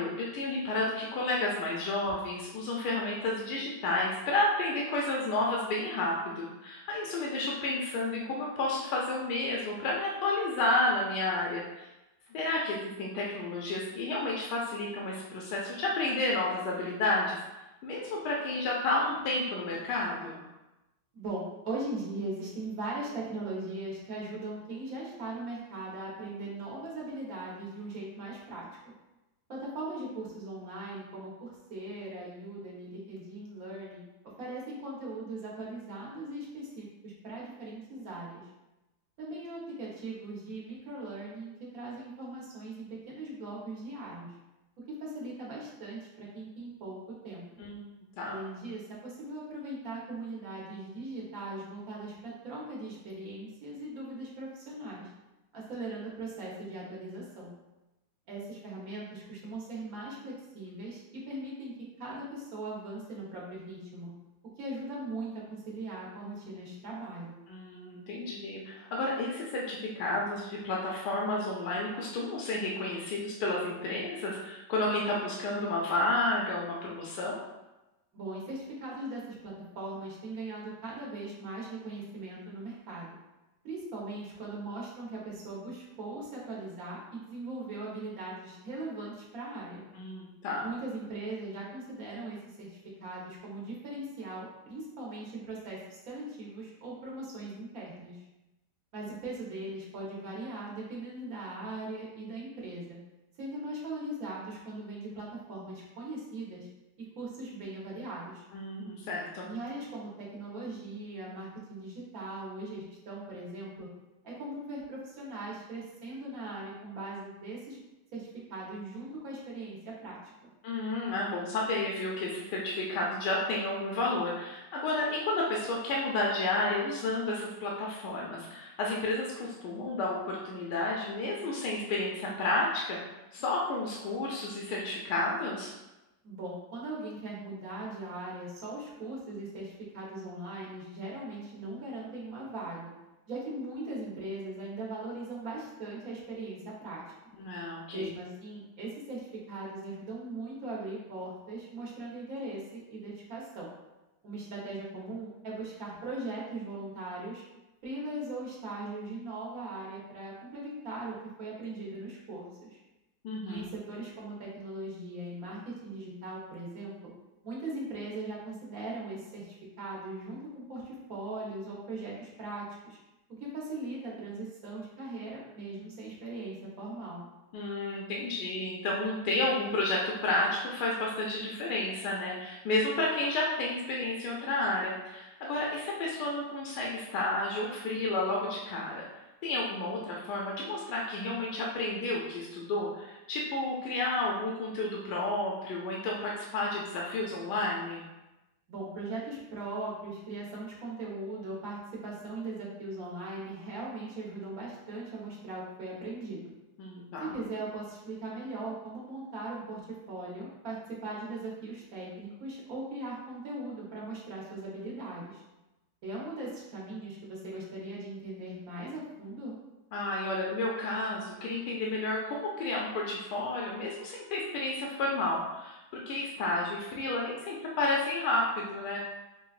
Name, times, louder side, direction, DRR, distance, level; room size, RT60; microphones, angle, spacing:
voice 1, 0.0-11.9 12.3-17.4 17.8-20.4 47.6-47.9 48.2-48.4 67.5-77.4 89.9-90.7 108.5-109.5 120.6-133.0 133.3-135.7 147.4-148.1 163.2-163.7 177.5-189.1 189.4-198.0 206.8-207.4 219.9-229.0, left 2 dB, 80° left, -2 dB, 1.2 m, -31 dB
voice 2, 21.1-28.7 29.5-34.1 34.4-38.4 39.2-44.3 44.9-47.0 47.2-47.4 48.2-55.1 55.5-57.5 58.3-61.7 62.0-64.1 64.6-67.3 78.1-83.2 83.6-89.8 90.6-92.7 93.0-95.8 96.1-98.2 98.9-103.0 103.4-106.7 107.2-108.4 109.5-113.9 114.2-117.8 118.1-120.5 136.2-142.9 143.3-147.0 147.9-153.7 154.2-157.4 157.8-162.8 163.4-166.9 167.4-170.8 171.1-173.0 173.4-177.2 198.7-206.5 207.2-209.8 210.1-215.4 216.0-219.5, right 2 dB, 60° right, -5 dB, 1.4 m, -39 dB
4.7 x 2.3 x 2.4 m, 0.99 s
omnidirectional pair, 1.9 m